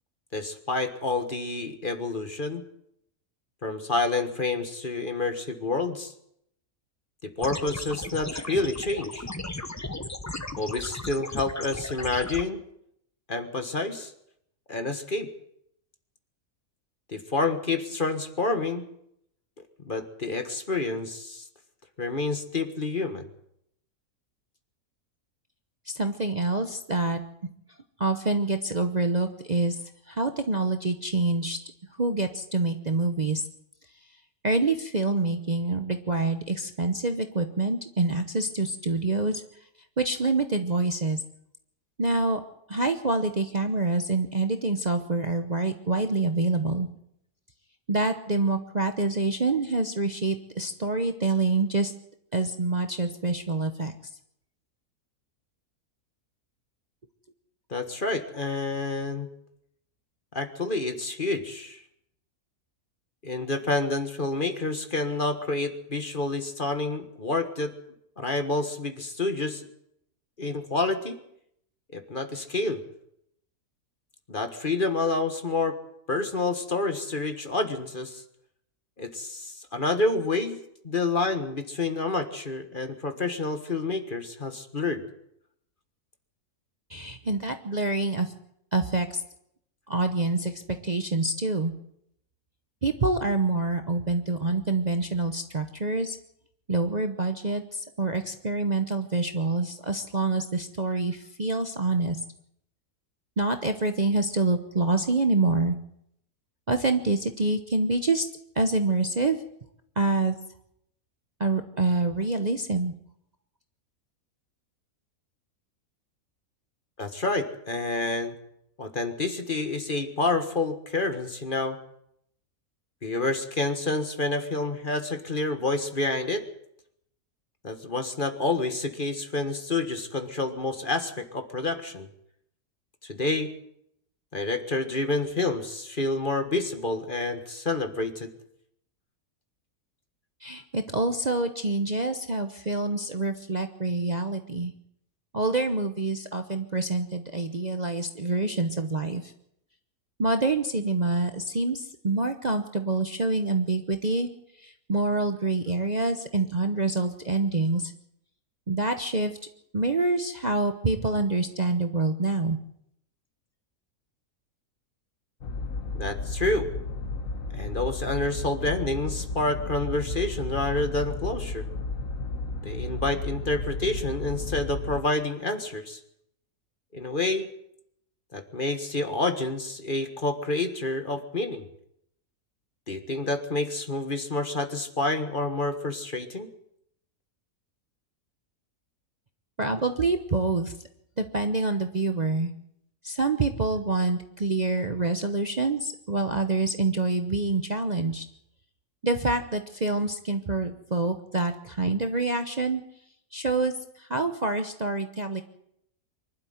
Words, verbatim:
Despite all the evolution, from silent frames to immersive worlds, the purpose has not really changed. Movies still help us imagine, emphasize, and escape. The form keeps transforming, but the experience remains deeply human. Something else that often gets overlooked is how technology changed who gets to make the movies. Early filmmaking required expensive equipment and access to studios, which limited voices. Now, high quality cameras and editing software are wi- widely available. That democratization has reshaped storytelling just as much as visual effects. That's right, and actually, it's huge. Independent filmmakers can now create visually stunning work that rivals big studios in quality, if not scale. That freedom allows more personal stories to reach audiences. It's another way the line between amateur and professional filmmakers has blurred. And that blurring of affects audience expectations too. People are more open to unconventional structures, lower budgets, or experimental visuals as long as the story feels honest. Not everything has to look glossy anymore. Authenticity can be just as immersive as a, a realism. That's right, and authenticity is a powerful currency now. Viewers can sense when a film has a clear voice behind it. That was not always the case when studios controlled most aspects of production. Today, director driven films feel more visible and celebrated. It also changes how films reflect reality. Older movies often presented idealized versions of life. Modern cinema seems more comfortable showing ambiguity, moral gray areas, and unresolved endings. That shift mirrors how people understand the world now. That's true. And those unresolved endings spark conversation rather than closure. They invite interpretation instead of providing answers. In a way, that makes the audience a co creator of meaning. Do you think that makes movies more satisfying or more frustrating? Probably both, depending on the viewer. Some people want clear resolutions, while others enjoy being challenged. The fact that films can provoke that kind of reaction shows how far storytelling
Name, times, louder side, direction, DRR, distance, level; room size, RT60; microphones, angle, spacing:
voice 1, 0.3-2.6 3.6-6.1 7.2-9.3 10.6-12.6 13.3-14.1 14.7-15.3 17.1-18.9 19.8-21.4 22.0-23.3 57.7-59.3 60.3-61.8 63.2-67.7 68.2-69.7 70.4-71.2 71.9-72.8 74.3-75.8 76.1-78.2 79.0-85.0 117.0-118.4 118.8-121.8 123.0-126.4 127.6-132.1 133.0-133.5 134.3-138.3 165.9-166.7 167.5-171.6 172.6-176.0 176.9-177.5 178.3-181.6 182.9-186.5, left 2 dB, 35° left, 8 dB, 1.7 m, -28 dB
sound 1, 7.4-12.4, left 2 dB, 15° left, 0.8 m, -36 dB
voice 2, 25.9-27.2 28.0-29.8 30.1-31.6 32.0-33.5 34.4-39.4 40.0-41.2 42.0-42.4 42.7-46.9 47.9-51.9 52.3-53.9 86.9-88.3 88.7-89.2 89.9-91.7 92.8-96.2 96.7-102.2 103.4-105.8 106.7-108.2 108.5-109.4 110.0-110.3 111.4-112.9 140.4-144.7 145.3-149.3 150.2-154.3 154.6-157.9 158.7-159.3 159.7-162.6 189.6-190.7 191.2-192.5 193.0-198.2 199.0-202.8 203.3-205.4, right 3 dB, 30° right, 6 dB, 1.0 m, -26 dB
sound 2, 165.4-175.0, left 3 dB, 65° left, 1.6 m, -33 dB
24.0 x 12.0 x 9.5 m, 0.75 s
omnidirectional pair, 1.6 m